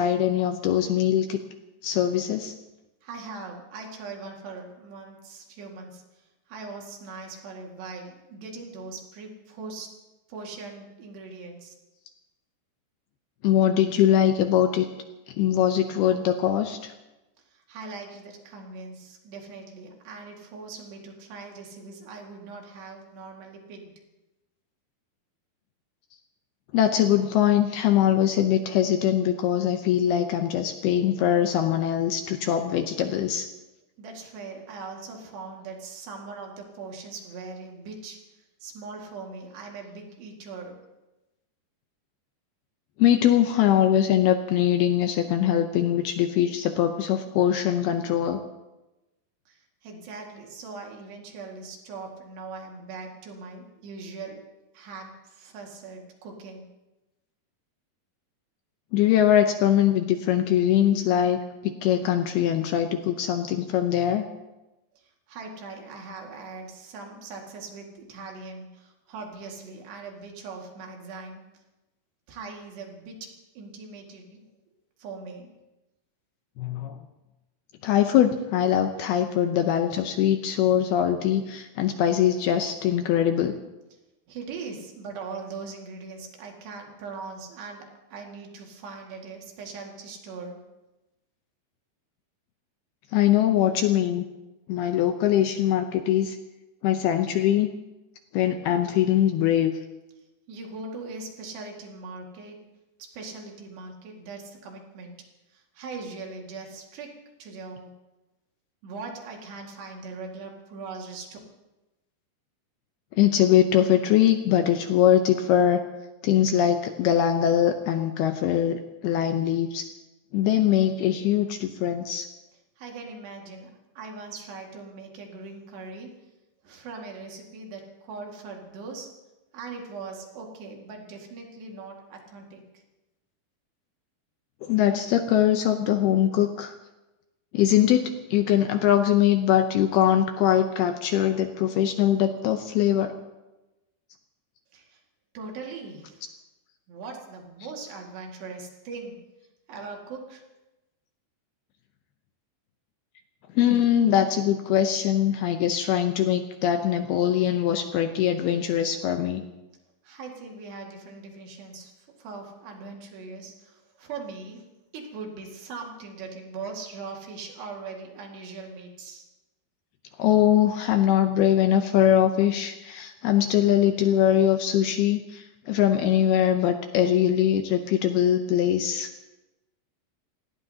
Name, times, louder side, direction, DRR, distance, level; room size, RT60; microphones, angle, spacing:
voice 1, 0.0-1.4 1.8-2.5 13.4-14.9 15.4-16.9 26.7-33.5 43.0-48.4 58.9-64.2 76.6-77.0 77.8-83.5 93.1-94.2 94.7-96.4 96.8-97.7 98.3-99.7 113.2-115.8 116.2-119.9 120.3-122.3 134.6-136.7 137.5-143.1 153.6-159.4 170.2-179.1, left 11 dB, 75° left, 6 dB, 2.5 m, -22 dB
voice 2, 3.0-9.9 10.3-11.7 17.4-23.9 34.0-40.8 49.5-54.4 54.7-56.6 64.9-71.6 72.3-75.5 84.3-90.6 100.2-102.7 103.0-105.2 105.5-107.1 107.4-107.9 108.8-111.4 122.8-126.3 126.6-129.1 129.5-132.8 144.7-145.0 145.3-146.3 146.9-149.2 149.7-150.4 160.0-164.7 164.9-169.3, right 4 dB, 70° right, 1 dB, 4.1 m, -40 dB
29.0 x 17.5 x 2.8 m, 1.0 s
omnidirectional pair, 5.1 m